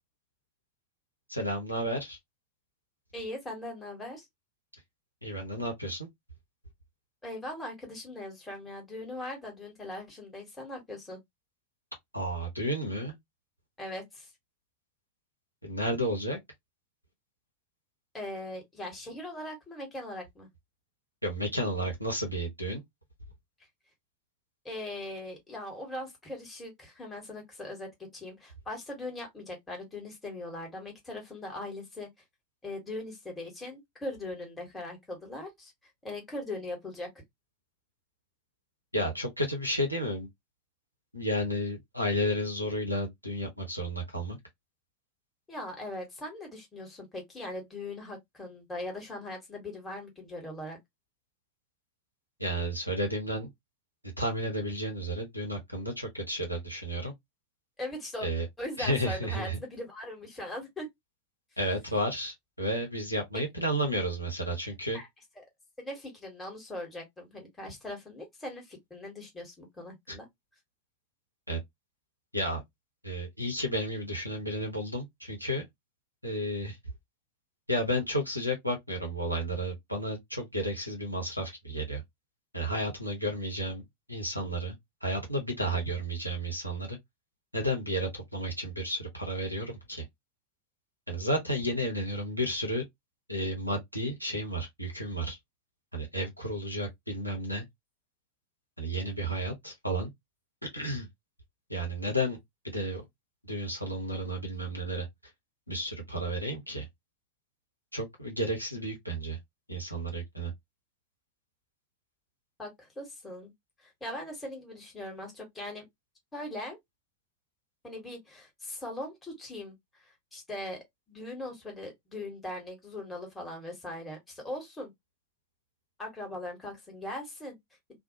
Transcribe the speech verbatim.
Selam, ne haber? İyi, senden ne haber? İyi ben de ne yapıyorsun? Eyvallah arkadaşımla yazışıyorum ya. Düğünü var da düğün telaşındayız. Sen ne yapıyorsun? Aa, düğün mü? Evet. E, Nerede olacak? Ee, ya şehir olarak mı, mekan olarak mı? Yok, mekan olarak nasıl bir düğün? Ee, ya o biraz karışık. Hemen sana kısa özet geçeyim. Başta düğün yapmayacaklardı, düğün istemiyorlardı ama iki tarafın da ailesi e, düğün istediği için kır düğününde karar kıldılar. E, kır düğünü yapılacak. Ya çok kötü bir şey değil mi? Yani ailelerin zoruyla düğün yapmak zorunda kalmak. Ya evet, sen ne düşünüyorsun peki? Yani düğün hakkında ya da şu an hayatında biri var mı güncel olarak? Yani söylediğimden e, tahmin edebileceğin üzere düğün hakkında çok kötü şeyler düşünüyorum. Evet işte o, E, o yüzden sordum. Hayatında biri var mı şu an? evet var ve biz E, yapmayı planlamıyoruz mesela çünkü işte senin fikrin ne onu soracaktım. Hani karşı tarafın değil, senin fikrin ne düşünüyorsun bu konu hakkında? e, ya e, iyi ki benim gibi düşünen birini buldum çünkü e, ya ben çok sıcak bakmıyorum bu olaylara. Bana çok gereksiz bir masraf gibi geliyor. Yani hayatımda görmeyeceğim insanları, hayatımda bir daha görmeyeceğim insanları neden bir yere toplamak için bir sürü para veriyorum ki? Yani zaten yeni evleniyorum. Bir sürü e, maddi şeyim var, yüküm var. Hani ev kurulacak bilmem ne. Hani yeni bir hayat falan. Yani neden bir de düğün salonlarına bilmem nelere bir sürü para vereyim ki? Çok gereksiz bir yük bence insanlara yüklenen. Haklısın. Ya ben de senin gibi düşünüyorum az çok. Yani şöyle hani bir salon tutayım. İşte düğün olsun böyle düğün dernek zurnalı falan vesaire. İşte olsun. Akrabalarım kalksın gelsin.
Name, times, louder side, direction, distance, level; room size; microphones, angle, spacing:
voice 1, 1.3-2.2 5.2-6.1 12.1-13.1 15.6-16.4 21.2-22.8 38.9-40.3 41.1-44.4 52.4-53.5 54.2-57.1 58.2-58.5 58.8-59.6 61.6-65.0 70.1-70.2 71.5-71.6 72.3-72.6 73.0-75.6 76.2-76.8 77.7-82.0 82.5-83.8 84.1-84.8 85.0-87.0 87.5-90.0 91.1-92.8 93.3-95.4 95.9-97.6 98.8-100.1 100.6-101.1 101.7-102.4 102.7-103.1 103.5-105.1 105.7-106.9 107.9-109.4 109.7-110.5, equal, 90° left, 0.8 m, -32 dB
voice 2, 3.1-4.2 7.2-11.2 13.8-14.3 18.1-20.5 24.6-32.1 32.6-35.7 36.0-37.1 45.5-50.8 57.8-58.3 58.6-60.9 64.9-65.1 65.4-65.5 65.8-70.3 112.6-113.5 113.8-115.8 116.3-116.8 117.8-119.7 120.0-124.9 126.0-127.6, left 1 dB, 15° left, 1.1 m, -40 dB
2.6 x 2.0 x 2.7 m
figure-of-eight pair, 90°, 0 cm